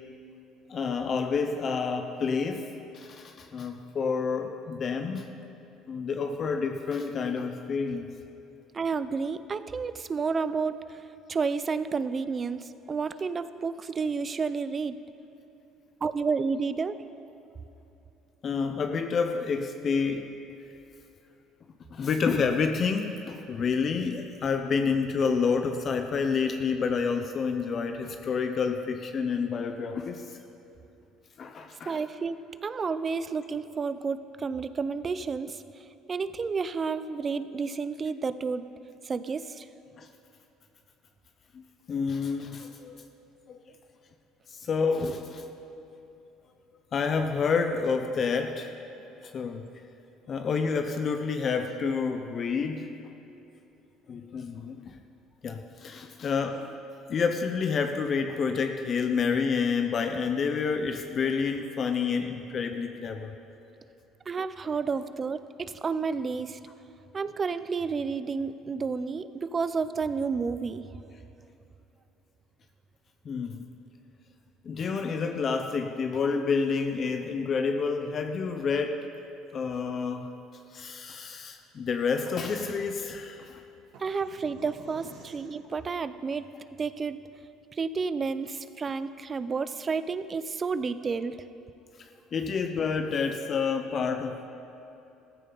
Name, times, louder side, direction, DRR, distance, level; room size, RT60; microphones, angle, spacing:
voice 1, 0.7-2.7 2.9-5.3 5.9-8.1 18.4-20.3 21.9-30.4 31.4-32.0 40.0-40.1 41.5-43.1 43.5-43.7 44.5-45.5 46.9-48.7 49.2-49.7 50.3-52.9 54.1-55.0 55.4-56.7 57.1-63.4 73.2-73.6 74.6-79.2 79.5-80.3 80.7-83.6 92.0-94.5, left 5 dB, 40° left, 6 dB, 0.7 m, -29 dB
voice 2, 8.7-11.0 11.3-15.0 16.0-17.0 31.9-35.6 36.1-38.7 39.0-39.7 64.3-66.6 67.1-70.9 84.0-86.5 86.8-87.2 87.8-91.4, right 5 dB, 30° right, 13 dB, 0.5 m, -31 dB
sound 1, 82.2-85.8, right 3 dB, 85° right, 3.5 m, -50 dB
14.5 x 14.5 x 4.0 m, 2.9 s
cardioid pair, 125°, 0 cm